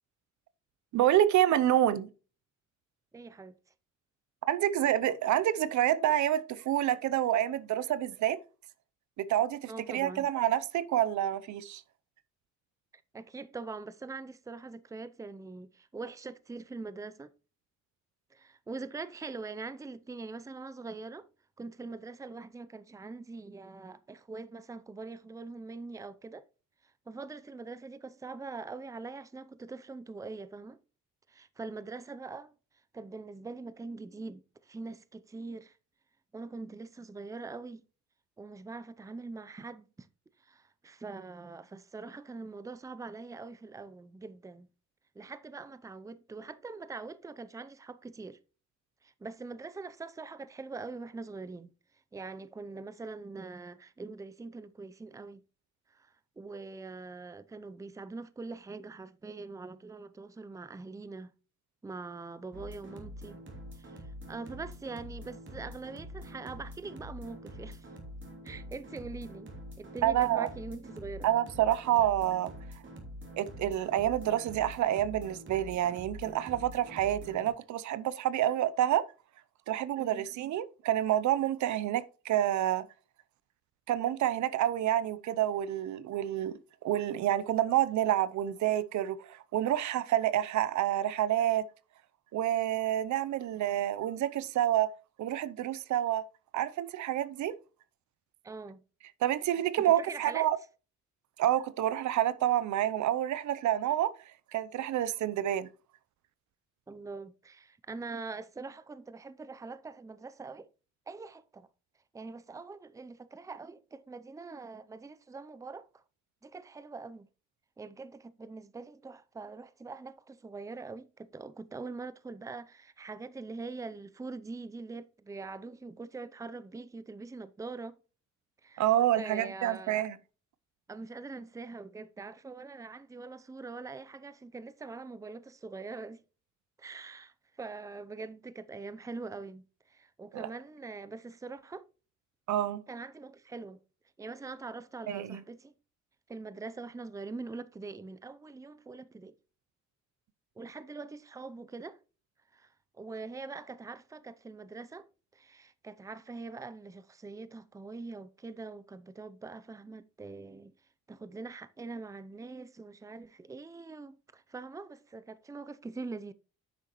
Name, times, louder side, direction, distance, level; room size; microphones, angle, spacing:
voice 1, 0.9-2.1 4.5-8.4 9.2-11.8 70.0-70.5 71.2-72.5 73.4-79.0 79.7-82.9 83.9-91.6 92.3-94.9 95.2-96.2 96.5-97.5 99.2-100.6 101.4-104.1 104.5-105.7 128.8-130.2 140.3-140.5 142.5-142.8 145.1-145.4, right 12 dB, 70° right, 0.6 m, -28 dB
voice 2, 3.1-3.6 9.7-10.3 13.1-17.3 18.3-21.3 21.6-26.4 26.8-30.8 31.3-32.5 32.9-35.8 36.3-37.8 38.4-40.1 40.4-44.7 45.2-48.4 49.0-51.7 52.1-55.4 55.9-61.3 61.8-63.4 63.7-67.9 68.4-71.3 80.0-80.3 98.4-98.8 99.8-100.5 106.9-110.7 111.1-111.7 112.1-116.0 116.4-117.3 117.8-128.0 128.6-128.9 129.1-130.1 130.9-136.2 136.8-141.9 142.9-143.8 144.2-145.7 146.3-149.3 150.6-152.0 152.5-160.7 161.1-166.3, right 3 dB, 10° right, 0.5 m, -43 dB
sound 1, 62.5-77.5, equal, 40° right, 2.8 m, -46 dB
9.4 x 6.5 x 3.0 m
cardioid pair, 90°, 30 cm